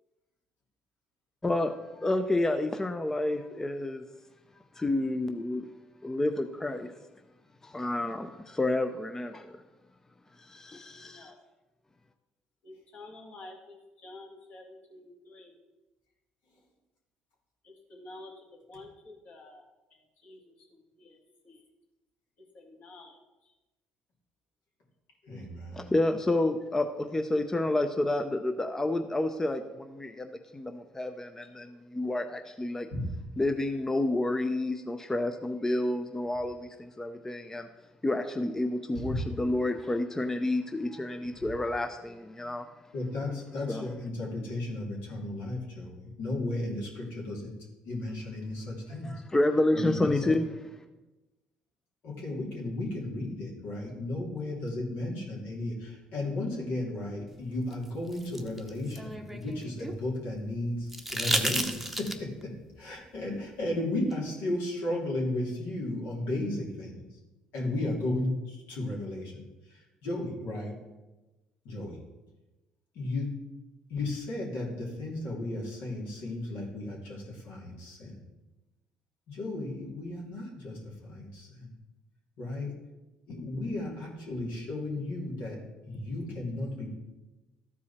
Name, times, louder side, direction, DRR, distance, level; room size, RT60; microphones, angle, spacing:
voice 1, 1.4-4.0 4.8-5.7 6.0-6.9 7.6-9.6 10.4-11.3 25.7-32.9 33.4-37.7 38.0-42.7 43.7-43.9 49.0-50.5, left 2 dB, 15° left, 7 dB, 0.5 m, -29 dB
voice 2, 10.8-11.4 12.6-15.6 17.6-19.6 19.9-21.2 21.4-21.6 22.4-23.5 83.3-83.4 85.9-86.1, left 2 dB, 50° left, 1 dB, 2.0 m, -50 dB
voice 3, 25.2-25.9 32.9-33.2 39.1-39.3 42.9-47.5 47.8-49.1 49.7-50.3 52.0-67.0 67.5-69.3 69.7-70.7 71.6-72.0 72.9-73.4 73.9-78.2 79.3-81.7 82.4-82.7 83.3-86.9, left 2 dB, 75° left, -2 dB, 2.9 m, -34 dB
sound 1, 57.7-60.0 60.9-62.4 64.1-64.2, right 1 dB, 5° right, 0.9 m, -32 dB
13.5 x 4.8 x 4.2 m, 1.1 s
supercardioid pair, 85°, 3 cm